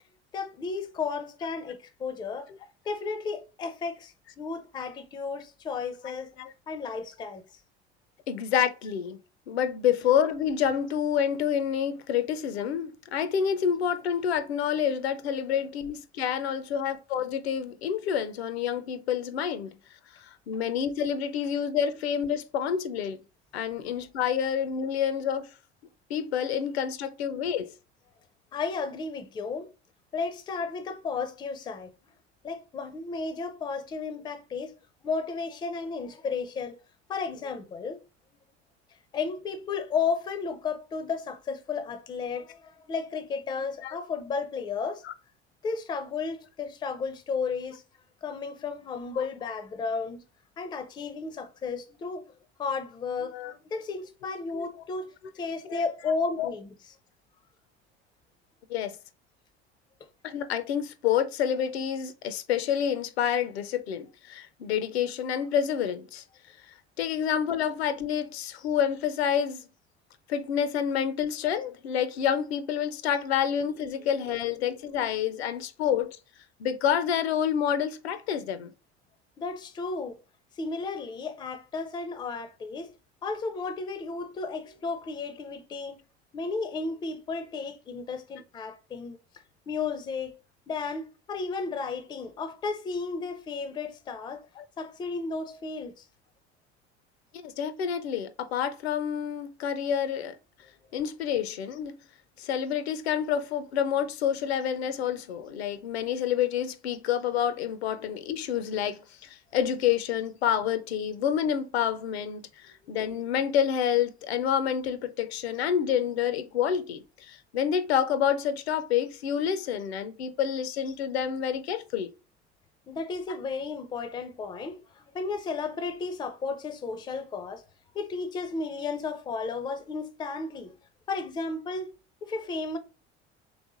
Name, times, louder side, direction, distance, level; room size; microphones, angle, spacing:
voice 1, 0.3-2.5 2.9-6.3 6.7-7.4 10.0-10.1 16.7-16.9 28.5-29.7 30.1-31.9 32.4-34.7 35.0-36.8 37.1-38.0 39.1-45.0 45.6-47.8 48.2-50.2 50.6-52.3 52.6-57.0 68.5-68.7 71.5-71.6 79.4-80.2 80.6-82.9 83.2-86.0 86.3-89.2 89.7-90.3 90.7-94.4 94.8-96.0 107.9-108.1 120.9-121.0 122.9-127.6 127.9-130.7 131.1-131.9 132.2-132.8, left 4 dB, 15° left, 0.4 m, -33 dB
voice 2, 6.0-6.5 8.3-9.2 9.5-19.8 20.2-23.2 23.5-25.5 26.1-27.7 43.8-44.0 45.0-45.1 49.2-49.3 53.3-53.5 54.5-54.8 55.6-55.8 56.4-56.5 58.7-59.0 60.2-66.2 67.0-69.7 70.3-76.2 76.6-78.7 94.6-94.7 97.3-100.3 100.9-102.0 102.4-122.1, left 8 dB, 70° left, 0.5 m, -28 dB
3.3 x 3.1 x 2.5 m
figure-of-eight pair, 65°, 33 cm